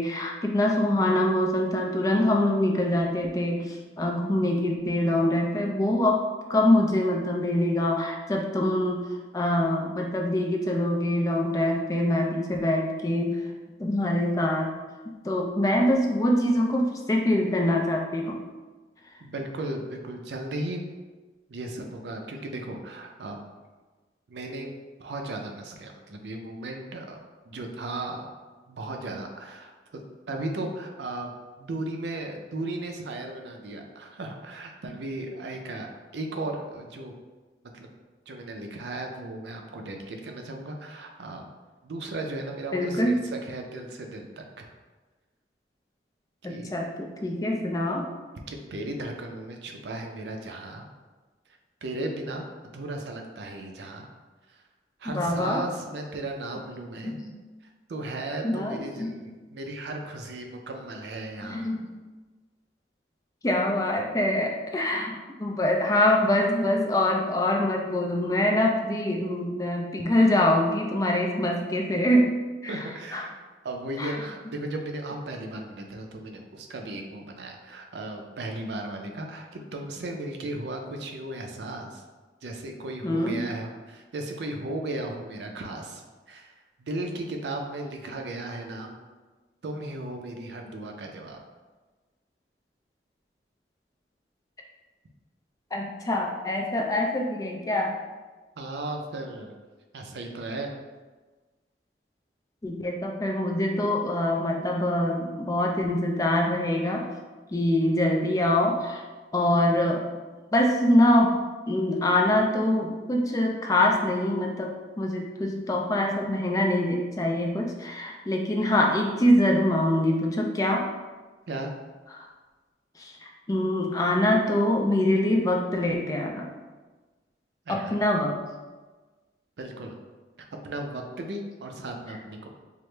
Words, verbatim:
कितना सुहाना मौसम था, तुरंत हम लोग निकल जाते थे अ, घूमने के लिए लॉन्ग ड्राइव पे। वो वक़्त कब मुझे मतलब मिलेगा जब तुम अ, मतलब लेके चलोगे लॉन्ग ड्राइव पे मैं पीछे बैठ के तुम्हारे साथ। तो मैं बस वो चीज़ों को फिर से फ़ील करना चाहती हूँ। बिल्कुल, बिल्कुल, जल्द ही ये सब होगा क्योंकि देखो अ, मैंने बहुत ज़्यादा मिस किया मतलब ये मोमेंट जो था बहुत ज़्यादा। तो तभी तो अ, दूरी में दूरी ने शायर बना दिया। तभी एक अ, एक और जो मतलब जो मैंने लिखा है वो मैं आपको डेडिकेट करना चाहूंगा। अ, दूसरा जो है ना मेरा वो बिल्कुल। शीर्षक है दिल से दिल तक। कि अच्छा, तो ठीक है, सुनाओ। कि तेरी धड़कनों में छुपा है मेरा जहां, तेरे बिना अधूरा सा लगता है ये जहां, हर वाह, वाह! सांस में तेरा नाम लूं मैं, तू है तो हाँ, मेरी जिन मेरी हर खुशी मुकम्मल है यहाँ। क्या बात है! ब हाँ, बस, बस और और मत बोलो, मैं ना पूरी न पिघल जाऊँगी तुम्हारे इस मस्के से। अब वो ये ना देखो जब मैंने हम पहली बार मिले थे ना तो मैंने उसका भी एक वो बनाया अ, पहली बार वाले का कि तुमसे मिलके हुआ कुछ यूं एहसास, जैसे कोई हो गया हुँ। है जैसे कोई हो गया हो मेरा खास, दिल की किताब में लिखा गया है नाम, तुम ही हो मेरी हर दुआ का जवाब। अच्छा, ऐसा ऐसा भी है क्या? हाँ फिर ऐसा ही तो है। ठीक है, तो फिर मुझे तो अ, मतलब अ, बहुत इंतजार रहेगा कि जल्दी आओ। और बस ना न, आना तो कुछ खास नहीं, मतलब मुझे कुछ तोहफा ऐसा महंगा नहीं दे- चाहिए कुछ। लेकिन हाँ, एक चीज जरूर मांगूंगी, पूछो क्या। क्या? न, आना तो मेरे लिए वक्त लेके आना, हाय हाय। अपना वक्त। बिल्कुल, अपना वक्त भी और साथ में अपने को।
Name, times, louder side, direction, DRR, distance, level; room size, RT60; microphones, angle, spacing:
voice 1, 0.0-6.2 6.5-9.0 9.3-13.4 13.8-14.7 15.2-18.4 42.7-43.2 46.4-48.1 55.0-55.6 57.0-57.2 58.4-59.1 61.4-61.9 63.4-72.8 73.1-73.3 74.0-74.1 83.0-83.5 95.7-98.0 102.6-107.1 107.5-109.0 109.3-110.0 110.5-111.4 111.7-114.7 115.0-120.9 123.0-126.5 127.7-128.4, left 1 dB, 20° left, 1 dB, 0.3 m, -24 dB
voice 2, 19.2-20.9 21.5-23.4 24.3-27.2 27.5-28.3 28.7-30.0 30.3-31.3 31.6-35.9 36.1-37.1 37.7-37.9 38.3-41.4 41.8-44.6 46.5-46.7 48.5-50.9 51.8-54.1 54.5-54.6 55.0-57.2 57.9-61.7 72.7-73.3 73.6-82.0 82.4-86.0 86.3-86.5 86.8-89.0 89.6-91.4 98.6-99.6 99.9-100.7 121.5-121.7 127.7-128.0 129.6-130.0 130.6-132.5, right 2 dB, 75° right, 3 dB, 0.5 m, -36 dB
4.6 x 2.0 x 3.2 m, 1.3 s
head